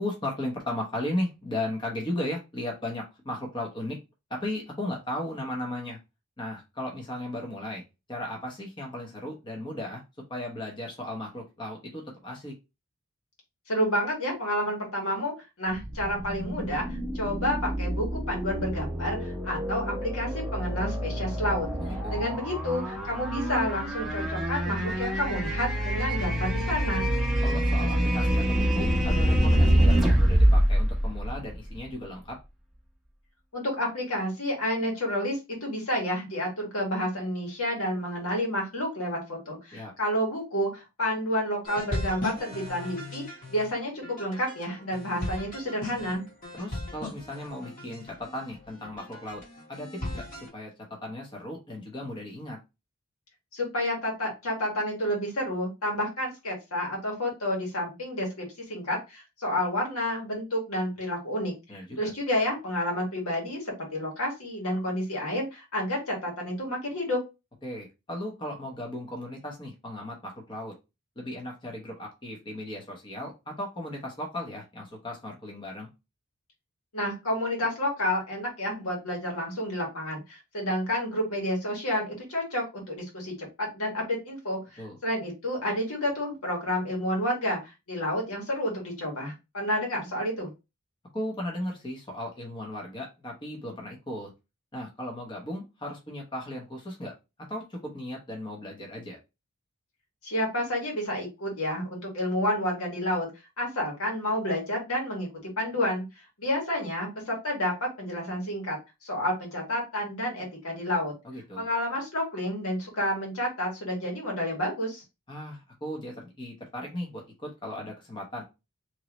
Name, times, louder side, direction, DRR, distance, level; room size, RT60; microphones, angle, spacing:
voice 1, 0.0-4.0 4.3-6.0 6.4-7.8 8.1-10.0 10.3-12.5 21.8-22.2 27.4-32.4 39.7-39.9 46.5-49.4 49.7-52.6 61.7-62.1 67.6-70.7 71.2-75.9 84.8-85.0 91.1-94.3 94.7-97.1 97.5-99.2 111.2-111.7 115.3-118.4, left 1 dB, 20° left, 0 dB, 0.9 m, -36 dB
voice 2, 13.7-15.3 15.6-21.7 22.1-27.1 33.5-46.2 53.5-61.5 62.0-67.2 76.9-90.5 100.2-103.3 103.6-105.3 105.6-106.0 106.4-111.1 111.6-115.0, equal, 75° left, -1 dB, 1.8 m, -30 dB
sound 1, 15.7-31.9, equal, ahead, 0.9 m, -26 dB
sound 2, 41.6-50.5, left 2 dB, 40° left, 1.4 m, -38 dB
3.7 x 3.0 x 3.0 m, 0.26 s
head